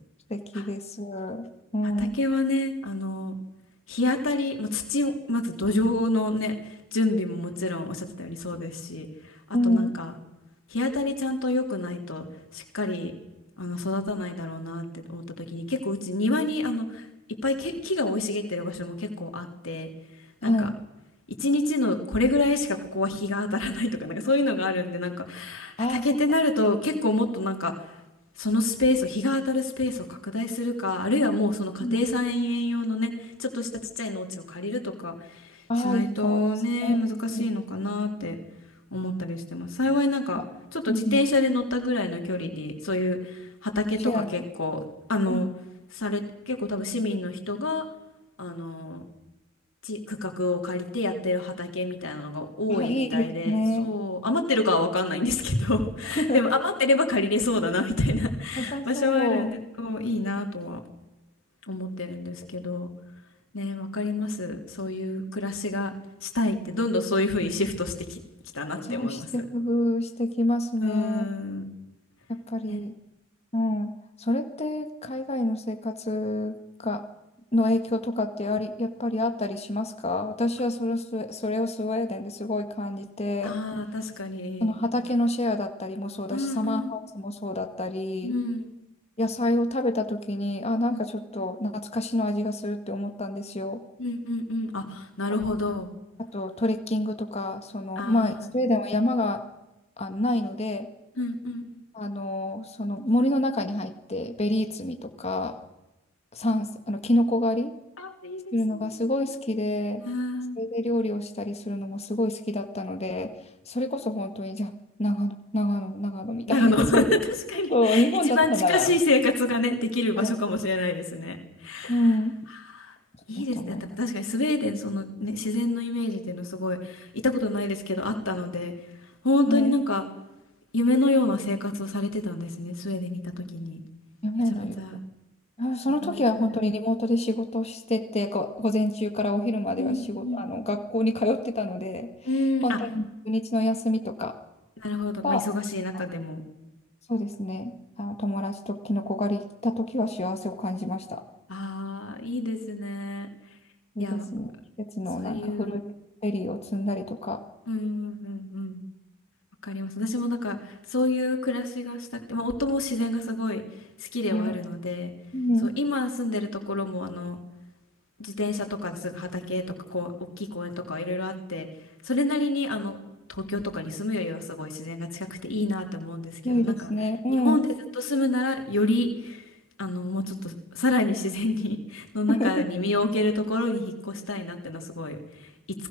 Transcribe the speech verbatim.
素敵です。うん。畑はね、あの、日当たり、まあ土、まず土壌のね、準備ももちろんおっしゃってたようにそうですし、あとなんうん。か、日当たりちゃんと良くないと、しっかり、あの、育たないだろうなって思った時に、結構うち庭に、あの、いっぱい木木が生い茂ってる場所も結構あって、なんか、はい。一日のこれぐらいしかここは日が当たらないとか、なんかそういうのがあるんで、なんか、畑ってあなると結構もっとなんか、そのスペースを日が当たるスペースを拡大するか、あるいはもうその家庭菜園用のねちょっとしたちっちゃい農地を借りるとかあ、しないといいかもしれねない。難しいのかなって思ったりしてます。幸いなんかちょっと自転うん。車で乗ったぐらいの距離にそういう畑とか結ケアで。構あのうん。され結構多分市民の人があの地区画を借りてやってる畑みたいなのが多あ、いみいいですたいで、ね。そう余ってるかは分かんないんですけどでも余ってれば借りれそうだなみたいな良さ場所はあるんで、そうんいいなとは思ってるんですけど、ね、わかります。そういう暮らしがしたいってどんどんそういう風にシフトしてき、きたなっう。そうしてて思います。工夫してきますうーね。ん。やっぱね、り、うん。それって海外の生活が、の影響とかってやり、やっぱりあったりしますか？私はそれをスウェ、それをスウェーデンですごい感じて、ああ、確かそのに。畑のシェアだったりもそううだし、サマーハんウスもそうだったうん。うり、ん。野菜を食べた時に、あ、なんかちょっと懐かしの味がするって思ったんですよ。うんうんうん。あ、なるほど。あとトレッキングとか、その、まあ、スウェーああ、デンは山があないので、うんうん。あの、その森の中に入ってベリー摘みとか、山あの、キノコ狩りあ、いいするのがですね。すごい好きで、それで料理をしたりするのもすごい好きだったので、それこそ本当に、じゃあ、長野、長野、長野みたいな、長野そう、確かそう、日に本だっ一番近しいたら、生活がねできる場所かもしれないですね。うん、そういいですね。だってと思います。確かにスウェーデン、その、ね、自然のイメージっていうのすごい、行ったことないですけど、あったので、本当になんね、か、夢のような生活をされてたんですね、スウェーデンにいた時に。めちゃめちゃ、夢のよあその時は本当にリモートで仕事をしてて、こ午前中からお昼までは仕事、あの学校に通ってたので、うん、うん、本当にあ、土日の休みとかなるほど。まあ、は、忙しい中でも。そうですね、あの友達とキノコ狩り行った時は幸せを感じました。ああ、いいですね。いや、いいですね。季節のそうなんかフルーいう、ツベリーを摘んだりとか。うんうんうんうん。わかります。私もなんかそういう暮らしがしたくて、まあ、夫も自然がすごい好きではあるので、そううん、今住んでるところもあの自転車とかすぐ畑とかこう大きい公園とかいろいろあって、それなりにあの東京とかに住むよりはすごい自然が近くていいなと思うんですけど、いいなんかですね。う日本でん。ずっと住むならよりあのもうちょっとさらに自然にの中に身を置けるところに引っ越したいなってのはすごいいつ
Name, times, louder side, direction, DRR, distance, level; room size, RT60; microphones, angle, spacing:
voice 1, 0.3-2.1 9.5-10.0 20.4-20.8 25.8-26.0 31.8-32.0 35.7-36.4 36.8-37.0 37.3-37.5 40.4-40.5 40.9-41.2 44.0-44.4 45.3-45.4 52.7-53.9 56.1-56.4 58.6-59.5 68.8-71.3 72.3-73.0 73.5-73.9 74.2-76.6 76.8-77.0 77.5-83.5 84.6-88.4 89.2-93.8 95.2-95.4 96.3-99.4 100.0-100.9 101.9-105.5 106.3-107.7 108.5-110.0 110.6-113.3 113.7-114.7 115.0-117.0 117.7-118.9 120.2-120.3 121.9-122.4 123.4-123.9 129.5-129.7 134.2-134.8 135.6-142.1 142.6-144.3 145.2-145.4 145.9-146.0 147.1-151.2 154.0-154.5 154.8-155.9 156.2-157.4 164.3-164.6 165.3-165.7 176.4-177.7 182.3-182.7, left 1 dB, 30° left, 6 dB, 1.8 m, -27 dB
voice 2, 2.0-3.3 3.9-6.5 6.9-9.1 9.7-10.1 10.7-12.3 12.5-13.1 13.6-17.0 17.4-19.9 20.4-20.7 21.4-27.7 28.4-33.1 33.4-33.7 34.0-35.1 35.8-38.3 38.9-40.4 40.7-44.8 45.1-45.5 45.9-47.8 48.4-49.0 49.8-60.8 61.7-62.9 63.5-65.9 66.2-68.2 68.5-69.3 70.8-71.7 72.7-72.8 83.4-84.7 86.3-86.9 88.2-88.7 90.9-91.0 94.0-95.9 98.0-98.5 101.2-101.8 108.0-109.0 110.0-110.6 116.5-117.2 117.5-121.4 121.6-122.0 122.8-122.9 123.3-128.7 129.2-130.0 130.7-133.8 134.5-135.0 136.0-136.6 139.8-140.4 142.3-142.8 144.8-146.4 151.5-153.3 154.0-154.2 155.2-155.7 157.7-158.9 159.7-160.6 160.9-163.6 164.0-165.1 165.6-167.4 168.2-169.6 169.9-170.1 170.4-171.7 172.1-173.0 173.3-176.9 177.4-177.7 178.0-179.4 179.8-185.2, left 2 dB, 75° left, 3 dB, 3.5 m, -27 dB
29.0 x 19.5 x 6.7 m, 1.0 s
head